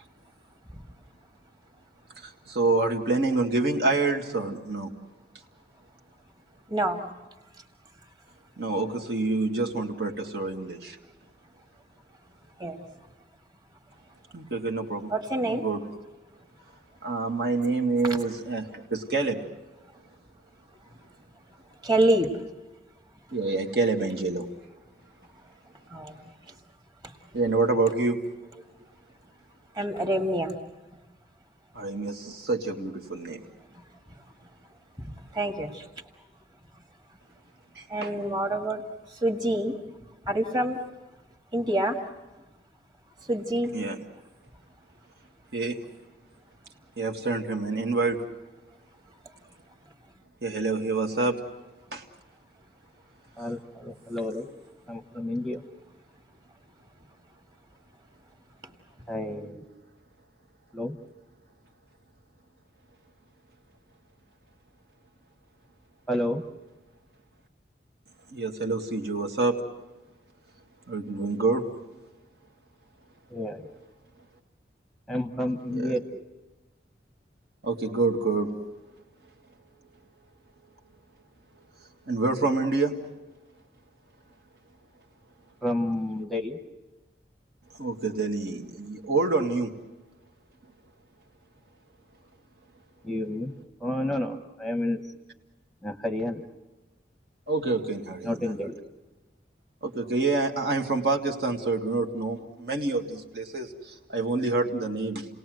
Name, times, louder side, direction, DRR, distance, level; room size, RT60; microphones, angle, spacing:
voice 1, 2.2-4.9 8.6-11.0 14.3-15.1 15.5-15.8 17.0-19.4 23.3-24.5 27.3-28.2 31.7-33.4 37.8-38.1 43.7-44.0 45.5-45.8 47.0-48.2 50.4-51.4 51.9-52.0 68.3-69.6 70.9-71.6 75.7-76.0 77.6-78.5 82.1-83.0 87.8-89.7 97.5-98.3 99.8-105.3, right 3 dB, 65° right, 2 dB, 2.1 m, -27 dB
voice 2, 6.7-7.0 12.6-12.8 15.1-15.6 21.8-22.3 25.9-26.2 29.8-30.5 33.7-33.8 35.0-35.9 37.9-38.8 39.1-39.7 40.3-40.8 41.5-42.0 43.3-43.7, right 1 dB, 25° right, 3 dB, 1.9 m, -26 dB
voice 3, 53.4-54.6 54.9-55.6 59.1-59.6 60.7-61.0 66.1-66.4 73.3-73.7 75.1-76.2 85.6-86.6 93.0-93.5 93.8-95.1 95.8-96.4 98.2-98.8, left 1 dB, ahead, 5 dB, 1.0 m, -30 dB
30.0 x 19.0 x 7.8 m, 1.2 s
head